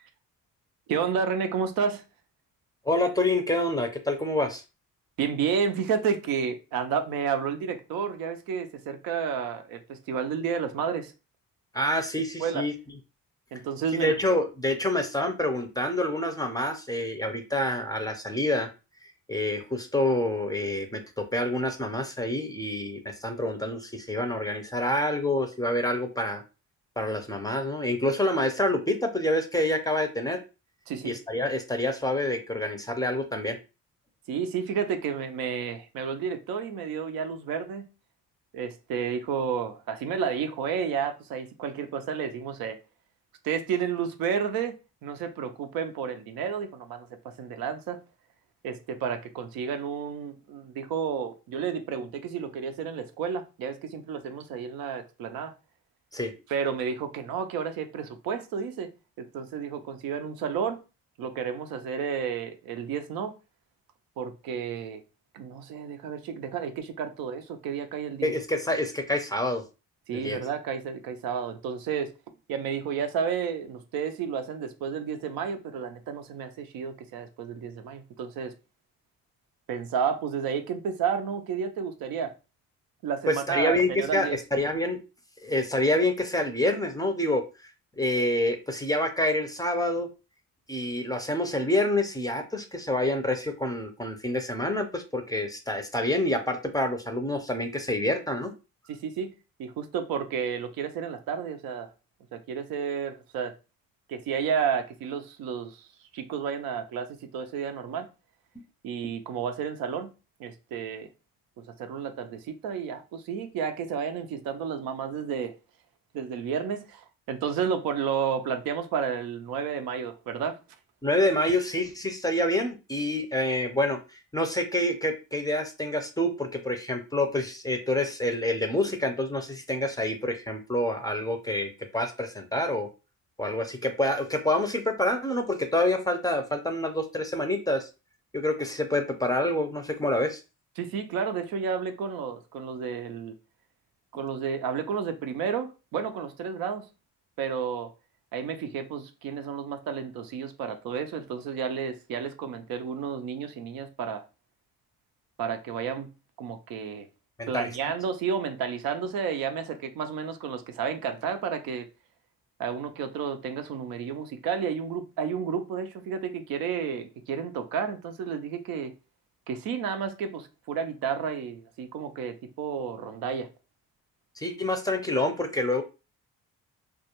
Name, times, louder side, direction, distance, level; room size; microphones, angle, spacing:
voice 1, 0.9-2.0 5.2-11.1 12.4-12.6 13.5-14.1 30.9-31.2 34.3-37.9 38.5-42.8 43.4-48.0 48.6-55.5 56.5-58.9 59.2-60.8 61.2-63.3 64.2-65.0 65.3-68.3 70.1-72.1 72.5-78.5 79.7-82.3 83.0-84.4 98.9-99.3 99.6-101.9 102.3-103.5 104.1-105.9 106.1-108.1 108.8-110.1 110.4-111.1 111.8-115.5 116.1-120.6 140.8-143.3 144.1-146.9 147.4-147.9 148.3-154.2 155.4-156.1 156.4-157.1 157.5-161.9 162.6-168.9 169.5-173.5, right 7 dB, 80° right, 0.5 m, -31 dB
voice 2, 2.9-4.6 11.7-12.7 13.9-18.7 19.3-26.4 27.0-30.4 31.0-33.6 56.1-56.3 68.2-69.6 70.1-70.4 83.3-85.0 85.4-87.4 88.0-90.1 90.7-98.5 121.0-132.9 133.4-137.9 138.3-140.4 157.4-157.9 174.4-175.8, left 1 dB, 10° left, 0.4 m, -27 dB
2.3 x 2.2 x 2.9 m
cardioid pair, 70°, 35 cm